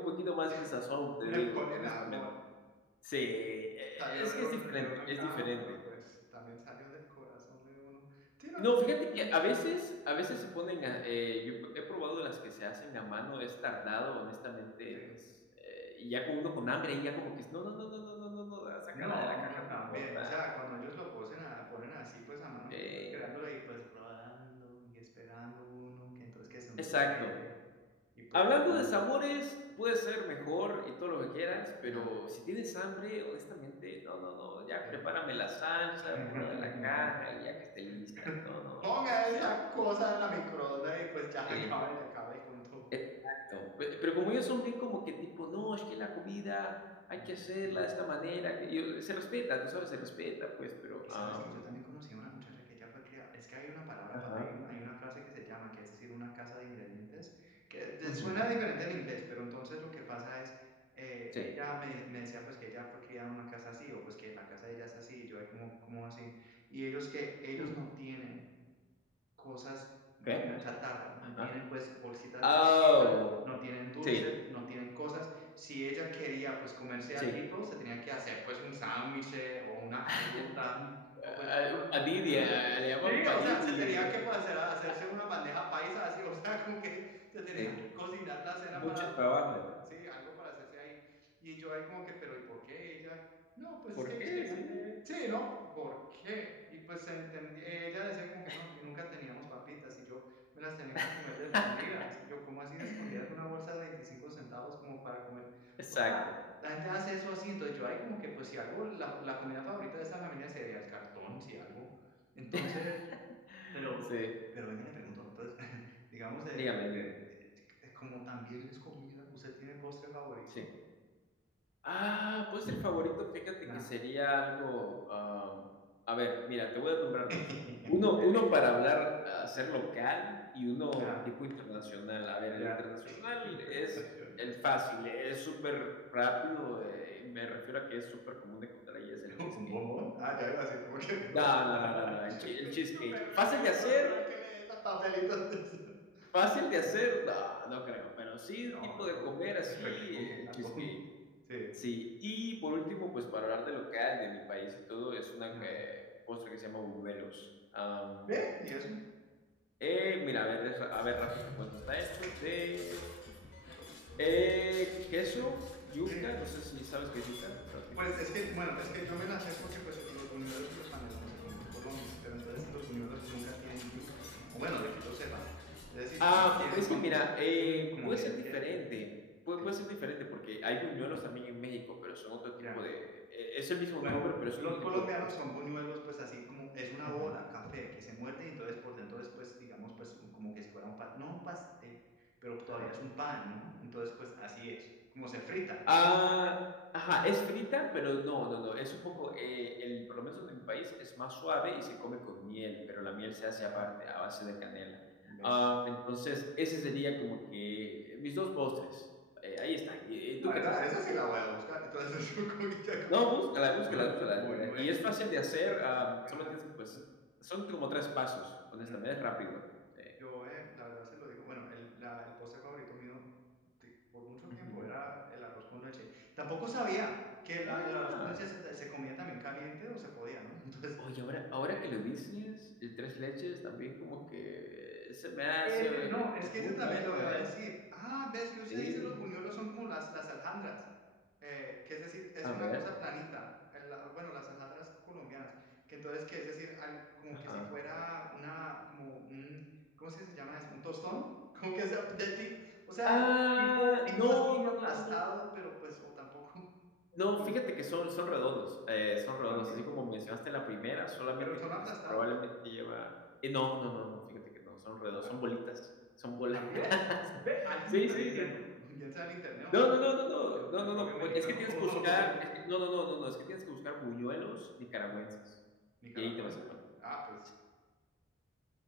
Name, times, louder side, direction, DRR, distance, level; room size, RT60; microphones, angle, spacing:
voice 1, 0.0-2.2 3.0-5.6 8.6-15.2 15.6-19.3 19.9-20.4 22.7-23.2 26.8-27.4 28.3-38.1 38.5-38.8 39.4-39.5 41.5-41.7 42.9-46.7 47.1-51.7 54.1-54.5 58.0-58.4 61.3-61.5 67.6-67.7 70.2-70.5 71.4-71.5 72.4-73.3 74.0-74.2 77.2-77.3 80.1-80.4 80.8-80.9 81.2-84.1 87.6-87.7 88.7-89.6 94.0-94.9 98.5-98.6 100.9-101.2 101.5-101.7 102.8-103.3 105.8-106.1 112.5-113.0 113.5-114.3 116.5-117.1 120.5-120.7 121.8-125.6 126.1-127.4 127.9-131.1 131.4-134.0 134.4-139.3 141.3-144.2 146.3-151.0 151.8-157.5 157.7-158.3 159.8-163.0 164.2-165.6 165.9-167.8 176.2-179.1 179.5-184.5 184.9-185.3 187.2-187.3 192.8-192.9 195.9-196.6 196.9-205.0 205.4-209.1 209.4-210.6 213.1-217.0 217.4-219.6 220.0-220.1 224.5-224.9 227.7-228.4 231.0-236.2 236.6-237.5 238.7-239.2 242.4-242.9 247.5-247.7 253.0-255.1 257.1-261.5 262.1-263.1 263.4-265.6 266.2-266.6 266.9-267.0 267.3-267.4 267.9-268.5 269.7-275.3 276.2-276.8, left 2 dB, 45° left, 4 dB, 0.3 m, -35 dB
voice 2, 1.2-2.3 4.0-8.0 8.4-9.3 10.3-10.4 14.9-15.1 18.9-27.5 28.3-28.4 28.7-28.8 31.8-32.0 34.8-35.0 36.0-37.1 37.8-38.4 38.8-42.8 47.1-47.4 51.0-60.5 60.9-68.4 69.4-69.8 70.3-72.4 72.8-73.1 73.4-80.8 81.2-82.5 83.0-90.9 91.4-93.2 93.6-95.5 95.7-105.7 106.0-106.2 106.6-111.9 112.3-112.9 113.7-114.0 114.5-117.4 117.9-120.7 122.6-122.9 123.6-123.8 127.3-127.4 128.3-128.4 131.0-131.2 132.5-133.6 133.9-134.5 139.3-141.4 141.7-142.0 142.3-145.8 146.1-146.3 146.8-146.9 148.6-149.3 149.7-150.9 151.5-151.7 155.5-155.7 158.3-159.0 162.2-162.3 165.4-165.5 166.1-166.3 168.0-175.4 175.9-177.1 177.5-178.5 178.9-179.1 179.6-179.7 182.6-182.8 184.0-184.2 184.6-191.9 192.4-194.9 195.1-195.8 203.6-203.8 205.3-205.5 210.4-213.1 213.9-214.0 214.3-214.9 216.0-216.5 218.9-219.0 220.2-223.2 223.8-227.1 227.4-230.9 231.7-231.9 235.6-240.8 241.4-249.6 250.0-251.3 251.5-253.2 253.6-256.6 257.4-257.5 259.5-259.8 261.4-262.3 265.1-265.3 266.5-266.9 267.4-269.7 270.6-272.2 275.1-275.2 276.0-276.7 277.0-277.5, right 1 dB, 50° right, -1 dB, 0.6 m, -42 dB
sound 1, 160.9-176.8, left 2 dB, 75° left, 0.7 m, -50 dB
4.2 x 3.0 x 2.9 m, 1.3 s
head